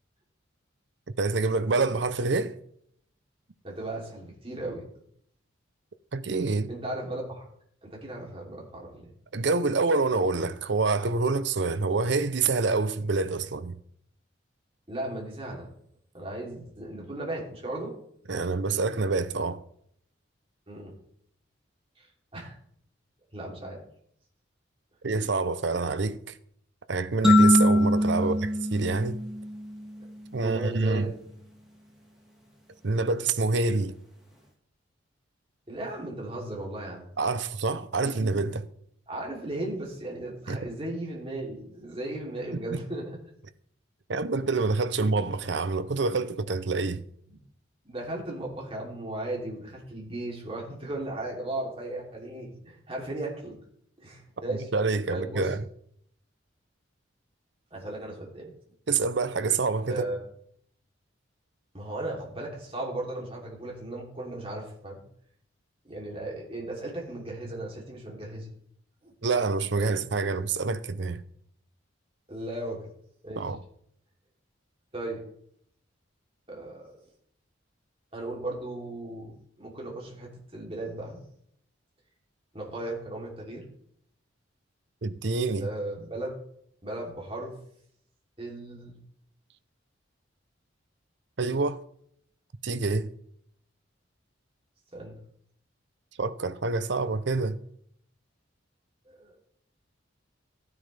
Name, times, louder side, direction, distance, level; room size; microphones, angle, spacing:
voice 1, 1.2-2.5 6.1-6.7 9.3-13.8 18.3-19.6 25.0-26.2 26.9-29.2 30.3-31.1 32.8-34.0 37.2-38.7 40.5-40.6 42.7-42.8 44.1-47.0 54.5-55.6 58.9-60.1 69.2-71.2 73.4-73.6 85.0-85.7 91.4-91.8 92.6-93.1 96.2-97.6, right 3 dB, 65° right, 0.7 m, -27 dB
voice 2, 3.6-4.8 6.7-7.4 7.8-9.1 14.9-15.7 16.1-17.9 20.7-20.9 22.0-22.1 22.3-22.5 23.3-23.8 28.2-28.4 30.4-31.2 35.7-37.1 37.9-38.4 39.1-43.2 47.8-53.5 54.0-54.7 55.1-55.5 57.7-58.5 59.9-60.2 61.7-65.0 65.9-68.5 69.0-69.1 69.7-70.0 72.3-72.9 73.2-73.4 74.9-75.2 76.5-77.0 78.1-79.3 79.6-81.2 82.5-83.6 85.6-86.3 86.8-87.5 88.4-89.0 94.9-95.2 99.0-99.4, right 1 dB, 30° right, 3.1 m, -36 dB
sound 1, 27.2-29.9, left 1 dB, 5° right, 2.9 m, -22 dB
14.5 x 9.7 x 3.4 m
head